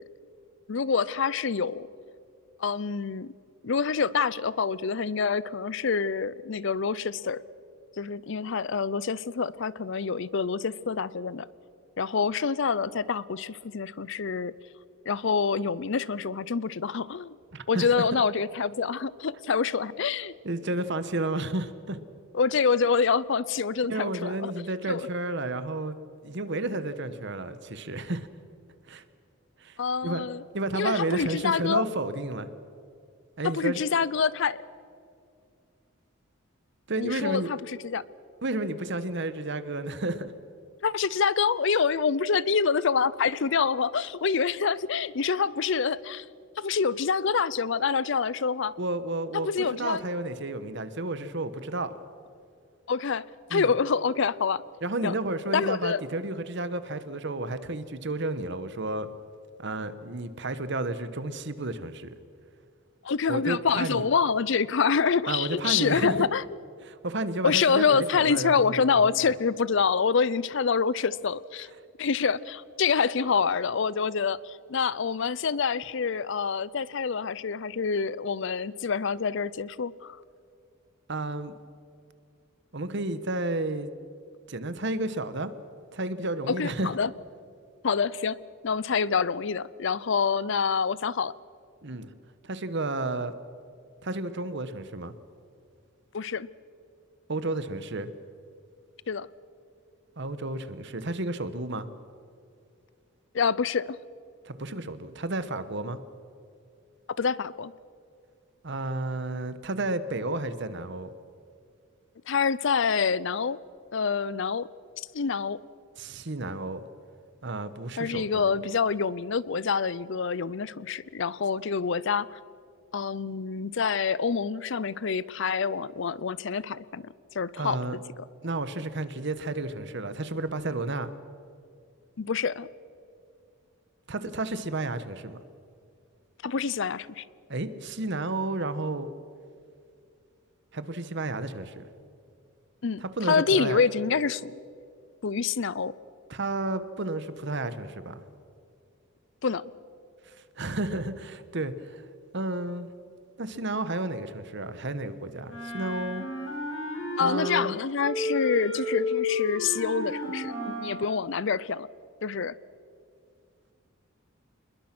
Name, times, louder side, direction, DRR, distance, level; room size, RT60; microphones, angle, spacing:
voice 1, 0.7-1.9 2.6-3.3 3.6-7.4 8.0-11.5 12.0-14.5 15.1-17.3 17.7-20.3 22.3-24.5 24.9-25.1 29.8-30.4 30.7-31.8 33.4-34.6 37.0-37.6 37.8-38.0 40.8-46.3 46.6-48.7 49.3-50.0 52.9-53.2 53.5-54.6 55.0-55.1 55.5-56.0 63.0-66.4 67.4-71.7 72.0-80.2 86.5-87.1 87.8-88.4 88.6-91.3 96.1-96.5 99.1-99.3 103.3-104.0 107.2-107.7 112.3-113.6 113.9-114.7 115.0-115.6 118.0-122.4 122.9-127.1 127.3-127.8 128.2-128.3 132.2-132.7 136.4-137.2 142.8-144.5 145.2-145.9 149.4-149.6 157.2-161.9 162.2-162.5, left 5 dB, 65° left, 20 dB, 0.5 m, -26 dB
voice 2, 17.5-18.1 20.4-22.0 23.9-26.0 26.2-28.3 28.9-29.0 29.6-29.8 30.0-30.3 30.5-32.5 33.4-33.8 36.9-37.5 38.4-40.3 48.8-51.9 53.5-53.7 54.8-59.1 59.6-62.1 63.3-64.1 65.3-66.3 66.9-69.1 81.1-81.5 82.7-83.9 84.5-85.5 85.9-86.9 91.8-92.1 92.4-93.3 94.0-95.1 97.3-98.1 100.2-101.9 104.4-106.0 108.6-111.1 116.0-116.8 117.4-118.5 127.6-128.0 128.4-131.1 134.1-135.4 137.5-139.1 140.7-141.9 143.0-143.8 146.3-148.2 150.2-152.0 152.3-152.9 153.4-156.2 157.2-157.8, right 2 dB, 60° right, 13 dB, 1.2 m, -32 dB
Wind instrument woodwind instrument, 155.5-157.7 158.0-161.1, left 2 dB, 80° left, 6.5 m, -32 dB
27.5 x 21.0 x 6.1 m, 2.4 s
head